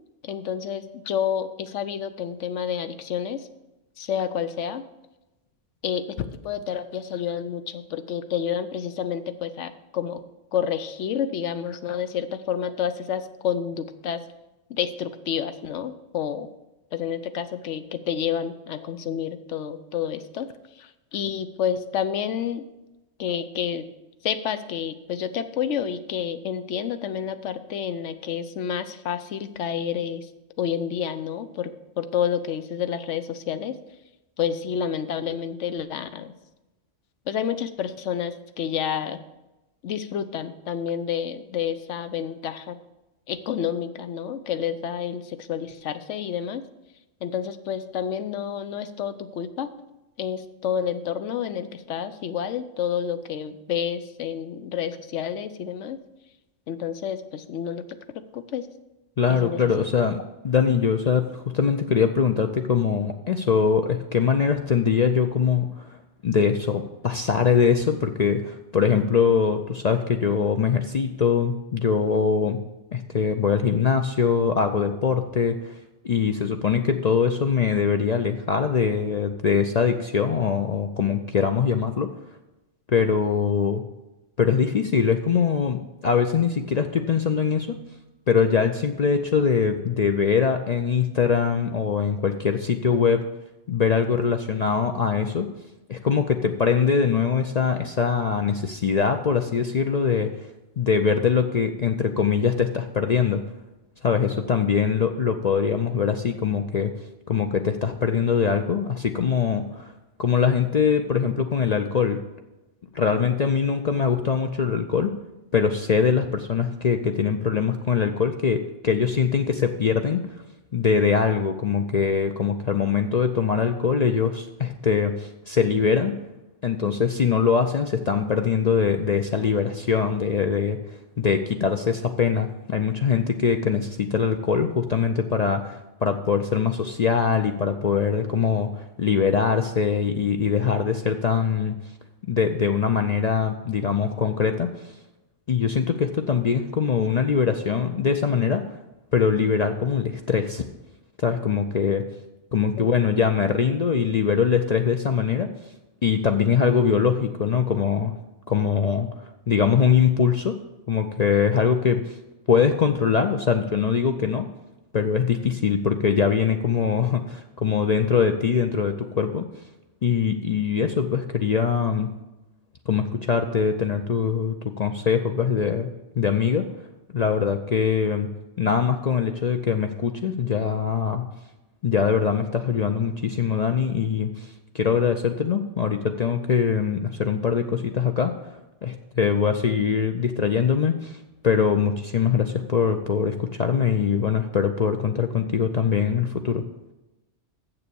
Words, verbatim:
Entonces, yo he sabido que en tema de adicciones, sea cual sea, eh, este tipo de terapias ayudan mucho porque te ayudan precisamente pues a como corregir, digamos, ¿no? De cierta forma todas esas conductas destructivas, ¿no? O pues en este caso que, que te llevan a consumir todo, todo esto. Y pues también que, que sepas que pues yo te apoyo y que entiendo también la parte en la que es más fácil caer es, hoy en día, ¿no? Por, por todo lo que dices de las redes sociales, pues sí, lamentablemente las, pues hay muchas personas que ya disfrutan también de, de esa ventaja económica, ¿no? Que les da el sexualizarse y demás. Entonces, pues también no, no es todo tu culpa, es todo el entorno en el que estás igual, todo lo que ves en redes sociales y demás. Entonces, pues no, no te preocupes, es Claro, claro, o necesario. sea, Dani, yo, o sea, justamente quería preguntarte como eso, es qué maneras tendría yo como de eso, pasar de eso, porque, por ejemplo, tú sabes que yo me ejercito, yo, este, voy al gimnasio, hago deporte, y se supone que todo eso me debería alejar de, de esa adicción, o como queramos llamarlo, pero, pero es difícil, es como, a veces ni siquiera estoy pensando en eso, pero ya el simple hecho de, de ver a- en Instagram o en cualquier sitio web, ver algo relacionado a eso, es como que te prende de nuevo esa, esa necesidad, por así decirlo, de, de ver de lo que, entre comillas, te estás perdiendo. ¿Sabes? Eso también lo, lo podríamos ver así, como que, como que te estás perdiendo de algo, así como, como la gente, por ejemplo, con el alcohol. Realmente a mí nunca me ha gustado mucho el alcohol, pero sé de las personas que, que tienen problemas con el alcohol que, que ellos sienten que se pierden de, de algo, como que, como que al momento de tomar alcohol ellos este, se liberan, entonces si no lo hacen se están perdiendo de, de esa liberación, de, de, de quitarse esa pena. Hay mucha gente que, que necesita el alcohol justamente para, para poder ser más social y para poder como liberarse y, y dejar de ser tan de, de una manera, digamos, concreta. Y yo siento que esto también es como una liberación de esa manera, pero liberar como el estrés, ¿sabes? Como que, como que bueno, ya me rindo y libero el estrés de esa manera. Y también es algo biológico, ¿no? Como, como, digamos, un impulso, como que es algo que puedes controlar, o sea, yo no digo que no, pero es difícil porque ya viene como, como dentro de ti, dentro de tu cuerpo. Y, y eso, pues quería como escucharte, tener tu, tu consejo pues de, de amiga. La verdad que nada más con el hecho de que me escuches, ya, ya de verdad me estás ayudando muchísimo, Dani, y quiero agradecértelo. Ahorita tengo que mm, hacer un par de cositas acá. Este, voy a seguir distrayéndome, pero muchísimas gracias por, por escucharme y bueno, espero poder contar contigo también en el futuro.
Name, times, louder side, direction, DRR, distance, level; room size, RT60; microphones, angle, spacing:
voice 1, 0.2-3.5 4.0-4.8 5.8-10.2 10.5-14.2 14.7-16.5 16.9-20.5 20.8-22.6 23.2-23.9 24.2-30.3 30.6-31.7 32.0-33.8 34.4-36.3 37.3-39.2 39.8-42.8 43.3-46.6 47.2-49.7 50.2-56.0 56.7-57.8 58.1-58.7 59.3-59.6 152.8-152.9, left 8 dB, 80° left, 11 dB, 1.0 m, -29 dB
voice 2, 59.2-60.2 60.4-66.0 66.2-72.6 72.9-75.7 76.0-82.1 82.9-83.8 84.4-87.8 88.3-93.2 93.7-95.5 95.9-100.3 100.8-103.4 104.0-106.9 107.3-109.9 110.2-112.2 112.9-115.1 115.5-120.2 120.7-126.1 126.6-130.8 131.2-141.7 142.3-144.9 145.5-148.6 149.1-150.6 151.2-152.0 152.5-155.5 156.0-158.1 158.5-159.1 159.5-160.5 160.9-162.1 162.5-164.5 164.9-169.4 170.0-172.1 172.9-175.9 176.2-176.6 177.1-178.3 178.6-181.2 181.8-191.2 191.4-196.6, left 6 dB, 55° left, 6 dB, 0.4 m, -22 dB
7.4 x 6.9 x 6.9 m, 1.0 s
omnidirectional pair, 1.2 m